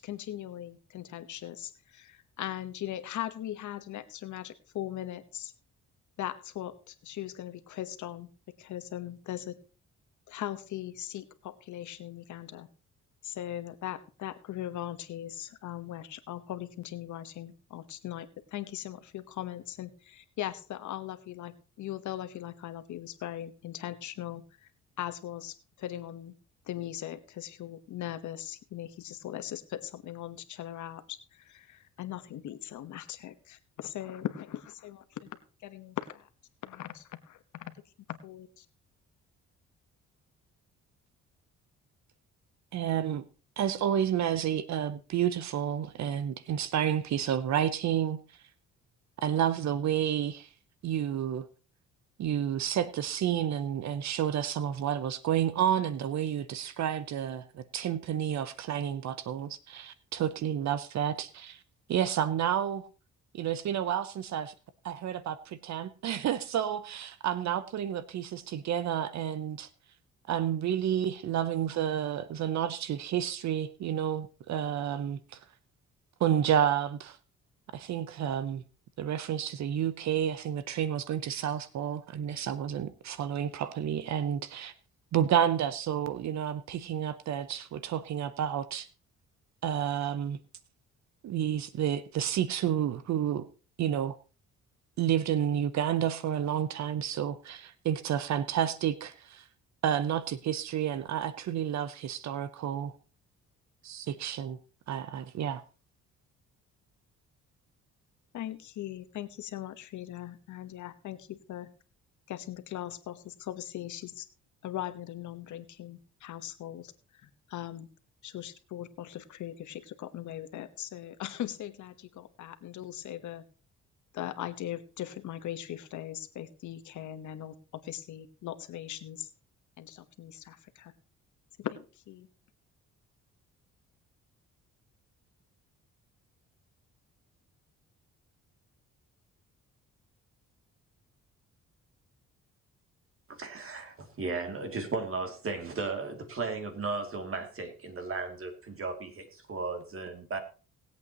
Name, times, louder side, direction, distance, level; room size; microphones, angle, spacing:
voice 1, 0.0-5.5 6.2-8.3 8.6-9.5 10.3-12.7 13.2-24.4 25.0-26.3 26.7-36.3 36.6-37.7 38.1-38.6 108.3-111.7 112.3-114.3 114.6-116.9 117.2-117.9 118.2-123.4 124.1-129.3 129.8-130.9 131.6-132.3, left 12 dB, 75° left, 1.2 m, -39 dB
voice 2, 42.7-43.2 43.6-48.2 49.2-50.5 50.8-51.5 52.2-61.6 61.9-62.8 63.3-64.5 64.8-69.7 70.3-75.4 76.2-77.2 77.7-78.6 79.0-84.7 85.1-88.9 89.6-90.4 91.2-93.5 93.8-94.2 95.0-99.4 99.8-102.9 103.8-104.6 104.9-105.6, right 10 dB, 65° right, 0.7 m, -30 dB
voice 3, 143.3-150.4, right 3 dB, 45° right, 2.6 m, -35 dB
19.5 x 8.2 x 2.9 m
cardioid pair, 90°, 30 cm